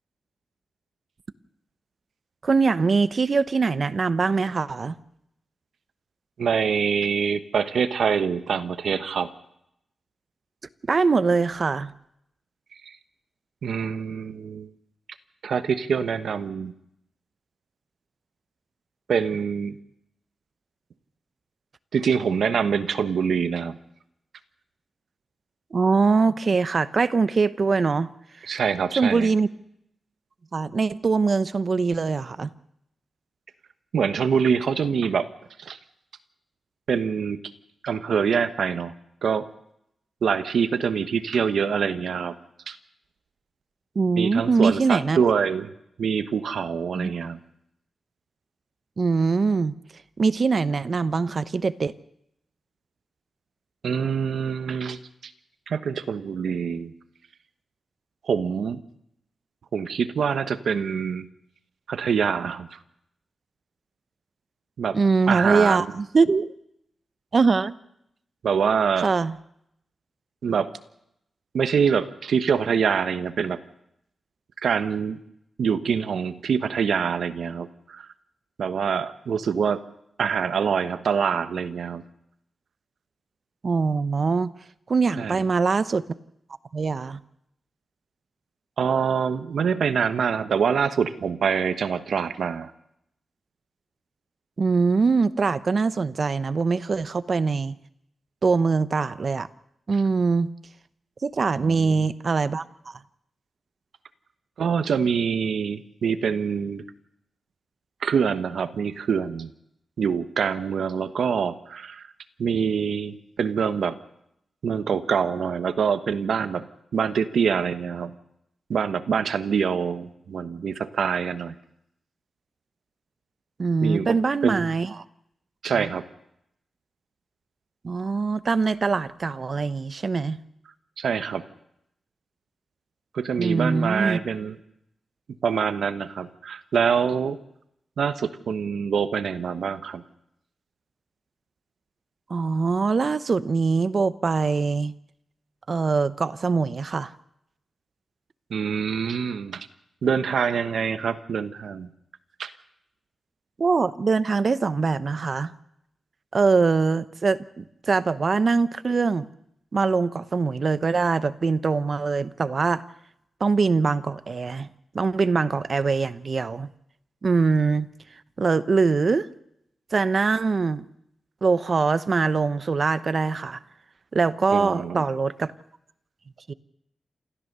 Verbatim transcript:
คุณอยากมีที่เที่ยวที่ไหนแนะนำบ้างไหมคะในประเทศไทยหรือต่างประเทศครับได้หมดเลยค่ะอืมถ้าที่เที่ยวแนะนำเป็นจริงๆผมแนะนำเป็นชลบุรีนะครับอ๋อโอเคค่ะใกล้กรุงเทพด้วยเนาะใช่ครับชลใช่บุรีมีค่ะในตัวเมืองชลบุรีเลยอะค่ะเหมือนชลบุรีเขาจะมีแบบเป็นอำเภอแยกไปเนาะก็หลายที่ก็จะมีที่เที่ยวเยอะอะไรอย่างเงี้ยครับอืมมีทั้งสวนมีที่ไหนนะสัตว์ด้วยมีภูเขาอะไรเงี้ยครับอืมมีที่ไหนแนะนำบ้างคะที่เด็ดอืมถ้าเป็นชลบุรีผมผมคิดว่าน่าจะเป็นพัทยาครับ แบบๆอืมพัทยา อาหาร อ่าฮะแบบว่าค่ะแบบไม่ใช่แบบที่เที่ยวพัทยาอะไรอย่างเงี้ยนะเป็นแบบการอยู่กินของที่พัทยาอะไรเงี้ยครับแบบว่ารู้สึกว่าอาหารอร่อยครับตลาดอะไรเงี้ยครับอ๋อคุณอยากใช่ไปมาล่าสุดไหมคะพัทยาเออไม่ได้ไปนานมากนะครับแต่ว่าล่าสุดผมไปจังหวัดตราดมาอืมตราดก็น่าสนใจนะโบไม่เคยเข้าไปในตัวเมืองตราดเลยอะอืมที่ตราดมีอะไรบ้างคะ ก็จะมีมีเป็นเขื่อนนะครับมีเขื่อนอยู่กลางเมืองแล้วก็มีเป็นเมืองแบบเมืองเก่าๆหน่อยแล้วก็เป็นบ้านแบบบ้านเตี้ยๆอะไรเงี้ยครับบ้านแบบบ้านชั้นเดียวเหมือนมีสไตล์กันหน่อยอืมมีแบบเป็นเป็นบ้านไม้ใช่ครับอ๋อตามในตลาดเก่าอะไรอย่างงี้ใช่ไหมใช่ครับก็จะอืมีบ้านไม้เป็นมประมาณนั้นนะครับแล้วล่าสุดคุณโบไปไหนมาบ้างครับอ๋อล่าสุดนี้โบไปเอ่อเกาะสมุยค่ะอืมเดินทางยังไงครับเดินทาง ก็เดินทางได้สองแบบนะคะเออจะจะแบบว่านั่งเครื่องมาลงเกาะสมุยเลยก็ได้แบบบินตรงมาเลยแต่ว่าต้องบินบางกอกแอร์ต้องบินบางกอกแอร์เวย์อย่างเดียวอืมหรือหรือจะนั่งโลคอสมาลงสุราษฎร์ก็ได้ค่ะแล้วก็อ๋อต่อรถกับอีกที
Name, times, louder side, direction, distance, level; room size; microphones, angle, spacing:
voice 1, 2.4-5.0 10.9-11.9 25.7-28.1 29.0-29.5 30.5-32.5 43.9-45.2 46.9-47.1 49.0-49.7 50.2-51.9 64.9-66.5 67.3-67.8 69.0-69.4 83.6-84.5 84.9-86.0 86.7-87.2 94.6-97.8 98.4-99.5 99.9-100.5 101.2-103.0 123.6-125.0 125.8-125.9 127.8-130.4 133.4-134.2 142.3-144.9 145.7-147.1 153.6-155.5 156.3-159.3 159.7-162.8 163.4-164.7 164.9-166.7 167.2-167.9 168.4-169.3 169.9-170.9 171.4-173.6 174.1-175.5 176.5-176.6, right 4 dB, 45° right, 0.8 m, -23 dB
voice 2, 6.4-9.3 12.8-13.0 13.6-14.7 15.4-16.7 19.1-19.8 21.9-23.8 28.4-29.3 33.9-35.3 35.6-35.8 36.9-37.4 37.8-38.9 39.2-39.5 40.2-42.3 42.7-42.8 44.1-45.7 46.0-47.4 53.8-55.3 55.7-56.9 58.2-58.8 59.7-61.3 61.9-62.8 64.8-65.0 65.3-65.9 68.4-69.1 70.4-70.7 71.5-73.6 74.6-75.2 75.6-78.1 78.6-79.8 80.2-82.0 85.2-85.4 88.8-92.7 101.6-102.0 104.6-106.8 108.0-109.5 110.0-112.1 112.4-114.0 114.6-116.7 116.9-118.1 118.7-121.5 123.8-124.2 124.4-124.7 125.6-126.0 131.0-131.4 133.1-134.6 135.4-137.4 138.0-140.0 148.5-149.7 150.0-151.9 152.4-152.5 174.5-175.0, right 6 dB, 80° right, 1.2 m, -25 dB
28.0 x 14.0 x 6.8 m
wide cardioid pair, 115°, 0 cm